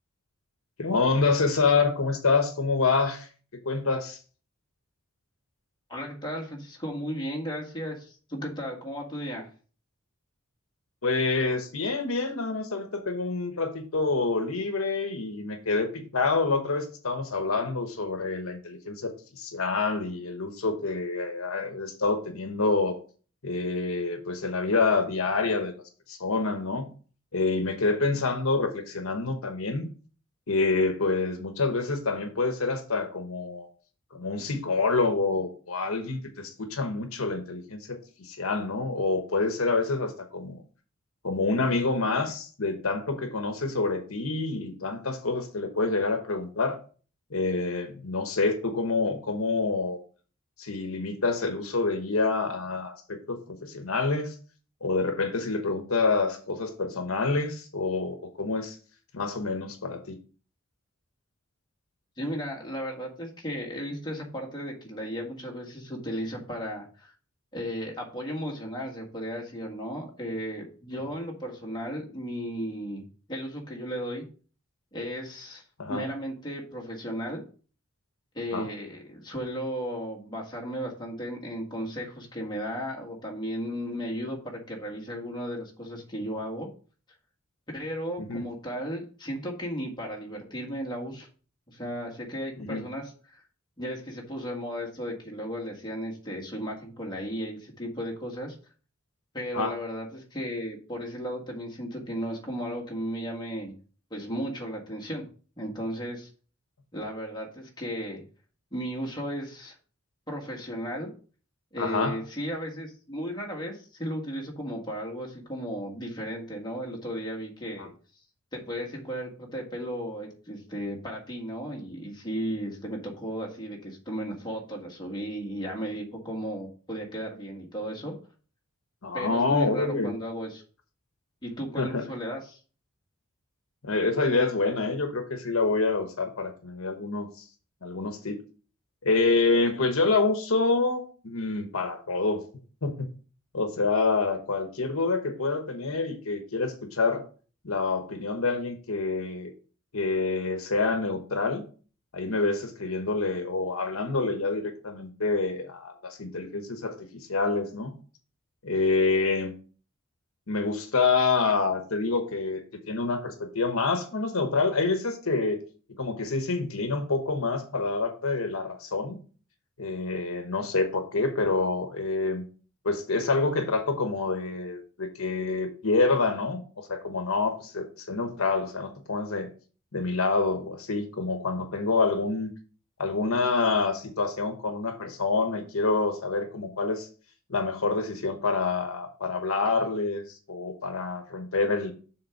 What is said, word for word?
¿Qué onda, César? ¿Cómo estás? ¿Cómo va? ¿Qué cuentas? Hola, ¿qué tal, Francisco? Muy bien, gracias. ¿Tú qué tal? ¿Cómo va tu día? Pues bien, bien, nada más ahorita tengo un ratito libre y me quedé picado la otra vez que estábamos hablando sobre la inteligencia artificial y el uso que ha estado teniendo eh, pues en la vida diaria de las personas, ¿no? Eh, y me quedé pensando, reflexionando también, que pues muchas veces también puede ser hasta como, como un psicólogo o alguien que te escucha mucho la inteligencia artificial, ¿no? O puede ser a veces hasta como como un amigo más de tanto que conoce sobre ti y tantas cosas que le puedes llegar a preguntar. Eh, no sé, tú cómo, cómo, si limitas el uso de guía a aspectos profesionales o de repente si le preguntas cosas personales o, o cómo es más o menos para ti. Sí, mira, la verdad es que he visto esa parte de que la I A muchas veces se utiliza para eh, apoyo emocional, se podría decir, ¿no? Eh, yo en lo personal, mi, el uso que yo le doy es Ajá, meramente profesional. ajá, Eh, suelo basarme bastante en, en consejos que me da o también me ayudo para que revise algunas de las cosas que yo hago. Pero como ujú, tal, siento que ni para divertirme la uso. O sea, sé que hay ujú, personas, ya ves que se puso de moda esto de que luego le hacían este su imagen con la I A y ese tipo de cosas, pero la ajá, verdad es que por ese lado también siento que no es como algo que a mí me llame pues mucho la atención. Entonces, la verdad es que mi uso es profesional. Eh, ajá, sí, a veces, muy rara vez, sí lo utilizo como para algo así como diferente, ¿no? El otro día vi que ajá, te puede decir cuál es el corte de pelo este, para ti, ¿no? Y, y sí, este, me tocó así de que tomé una foto, la subí y ya me dijo cómo podía quedar bien y todo eso, pero es muy ah, raro órale. cuando hago eso. ¿Y tú cuál uso le das? Eh, Esa idea es buena, ¿eh? Yo creo que sí la voy a usar para que me dé algunos, algunos tips. Eh, pues yo la uso mm, para todo. O sea, cualquier duda que pueda tener y que quiera escuchar la opinión de alguien que, que sea neutral, ahí me ves escribiéndole o hablándole ya directamente a las inteligencias artificiales, ¿no? Eh, Me gusta, te digo, que, que tiene una perspectiva más o menos neutral. Hay veces que como que sí se inclina un poco más para darte la razón. Eh, no sé por qué, pero eh, pues es algo que trato como de, de que pierda, ¿no? O sea, como no, pues sé, sé neutral, o sea, no te pones de, de mi lado o así, como cuando tengo algún, alguna situación con una persona y quiero saber como cuál es la mejor decisión para, para hablarles o para romper el,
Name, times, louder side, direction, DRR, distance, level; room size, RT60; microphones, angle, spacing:
voice 1, 0.8-4.2 11.0-23.0 23.4-25.7 26.1-26.9 27.3-29.9 30.5-33.7 34.1-40.5 41.2-46.8 47.3-50.0 50.6-54.3 54.8-58.8 59.1-60.2 75.8-76.0 78.5-78.7 88.2-88.4 92.6-92.9 99.5-99.7 111.8-112.2 117.8-117.9 129.0-130.1 131.8-132.0 133.8-137.4 137.8-138.4 139.0-142.4 142.8-143.1 143.5-147.2 147.6-149.5 149.9-151.6 152.1-158.0 158.6-159.5 160.5-162.6 162.9-165.6 166.0-169.2 169.8-172.5 172.8-179.5 179.9-182.5 183.0-187.1 187.5-191.9, left 3 dB, 80° left, 6 dB, 1.0 m, -27 dB
voice 2, 5.9-9.5 62.2-67.1 67.5-73.0 73.3-74.2 74.9-75.6 75.9-77.4 78.3-86.7 87.7-91.3 91.7-93.4 93.8-98.5 99.3-103.7 104.1-105.2 105.6-106.3 106.9-108.2 108.7-109.7 110.3-111.1 111.7-117.9 118.5-128.2 129.1-130.6 131.4-132.6, equal, 20° left, -1 dB, 1.7 m, -35 dB
6.9 x 3.7 x 5.8 m, 0.39 s
head